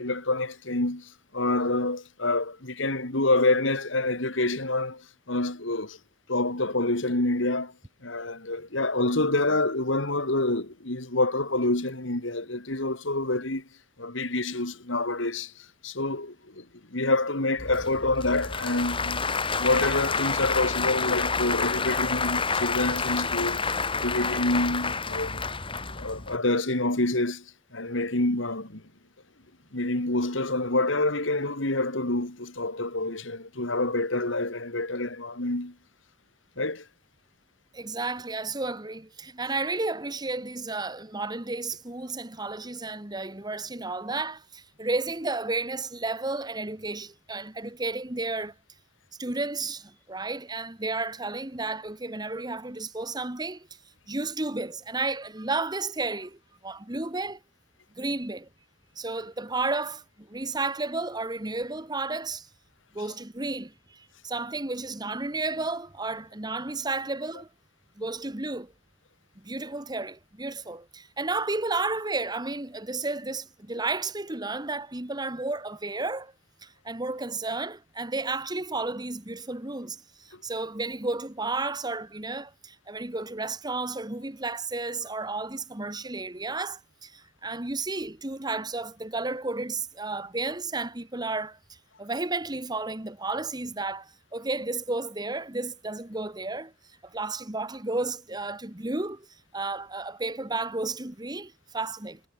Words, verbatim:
electronics things, or uh, uh, we can do awareness and education on uh, s- uh, stop the pollution in India. And uh, yeah, also there are one more uh, is water pollution in India. That is also very uh, big issues nowadays. So we have to make effort on that, and whatever things are possible, like uh, educating children in school, educating uh, uh, others in offices, and making uh, making posters on whatever we can do. We have to do to stop the pollution, to have a better life and better environment, right? Exactly, I so agree, and I really appreciate these uh, modern day schools and colleges and uh, university and all that, raising the awareness level and education and educating their students, right? And they are telling that okay, whenever you have to dispose something, use two bins. And I love this theory: one blue bin, green bin. So the part of recyclable or renewable products goes to green. Something which is non-renewable or non-recyclable goes to blue. Beautiful theory, beautiful. And now people are aware. I mean, this is this delights me to learn that people are more aware and more concerned, and they actually follow these beautiful rules. So when you go to parks, or you know, and when you go to restaurants or movie plexes or all these commercial areas, and you see two types of the color coded uh, bins, and people are vehemently following the policies that okay, this goes there, this doesn't go there. A plastic bottle goes uh, to blue, uh, a a paper bag goes to green. Fascinating.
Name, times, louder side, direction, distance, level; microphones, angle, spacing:
voice 1, 0.0-6.0 6.3-7.7 8.0-13.6 14.0-16.7 16.9-19.2 19.6-23.6 23.9-25.4 25.9-28.8 29.7-35.7 36.6-36.9, left 2 dB, 65° left, 3.0 m, -27 dB
Applause / Crowd, 17.6-26.4, left 4 dB, 25° left, 2.2 m, -29 dB
voice 2, 37.7-48.5 49.2-53.7 54.1-57.4 57.9-58.5 58.9-62.5 62.9-67.5 68.0-68.7 69.3-76.3 76.6-91.6 92.0-96.7 97.0-99.3 99.5-102.3, right 3 dB, 20° right, 1.5 m, -32 dB
head